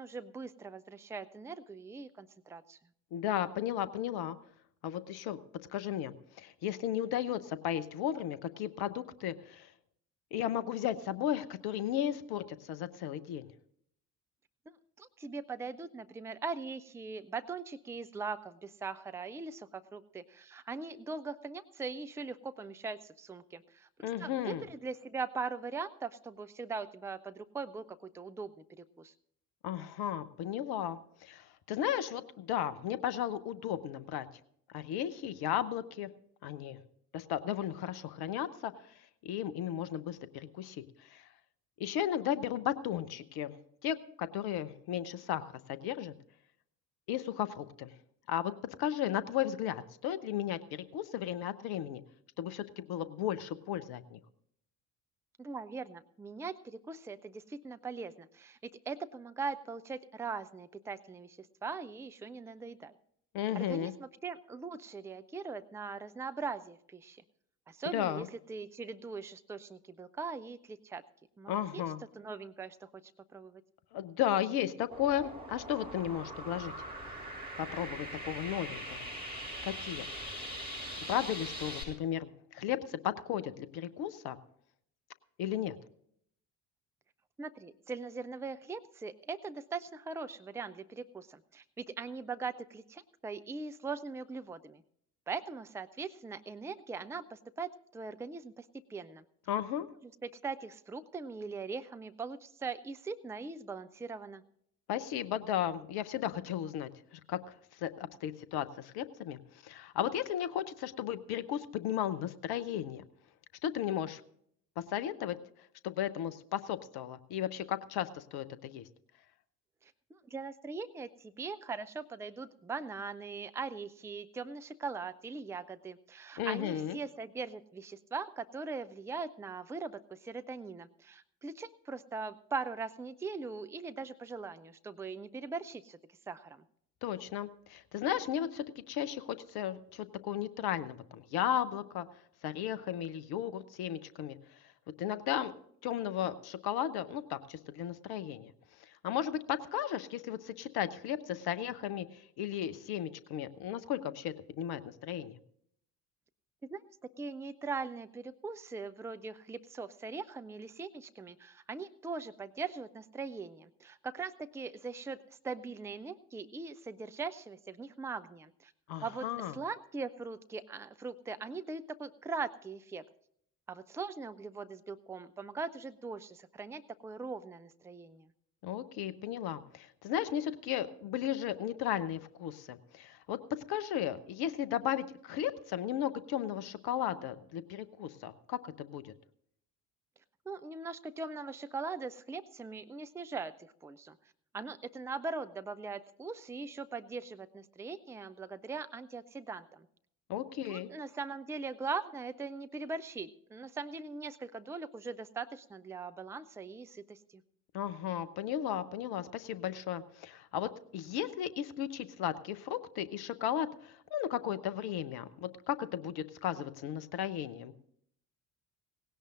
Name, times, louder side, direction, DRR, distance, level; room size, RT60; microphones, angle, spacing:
voice 1, 0.0-2.8 15.0-23.9 24.2-29.1 55.4-62.9 63.5-67.2 67.7-71.0 71.4-71.8 72.2-72.9 73.3-73.6 87.4-94.8 95.3-99.2 100.2-104.4 119.8-136.0 136.3-136.6 156.7-165.2 165.4-168.7 169.0-173.0 173.7-178.3 190.5-194.2 194.5-199.9 200.6-207.4, right 4 dB, 5° right, 11 dB, 0.5 m, -41 dB
voice 2, 3.1-4.4 4.8-5.4 5.7-9.7 10.3-13.5 24.0-24.6 29.6-34.3 34.7-36.1 36.4-36.8 37.1-38.7 39.2-41.3 41.8-43.6 43.8-46.1 47.1-47.9 48.3-48.5 48.8-52.0 52.4-54.2 63.3-63.9 67.9-68.3 71.5-72.0 73.9-76.7 77.6-79.1 79.6-80.1 81.0-84.4 85.4-85.8 99.5-99.9 104.9-113.0 113.6-114.2 114.8-115.4 115.8-118.9 126.4-127.0 137.0-142.1 142.4-144.4 145.0-145.5 145.8-148.5 149.0-155.4 168.9-169.5 178.6-189.1 200.3-200.9 207.7-217.7, left 11 dB, 50° left, 15 dB, 1.0 m, -35 dB
sound 1, 74.9-81.8, equal, 75° right, 6.7 m, -42 dB
18.0 x 17.0 x 2.5 m, 0.68 s
figure-of-eight pair, 55°, 48 cm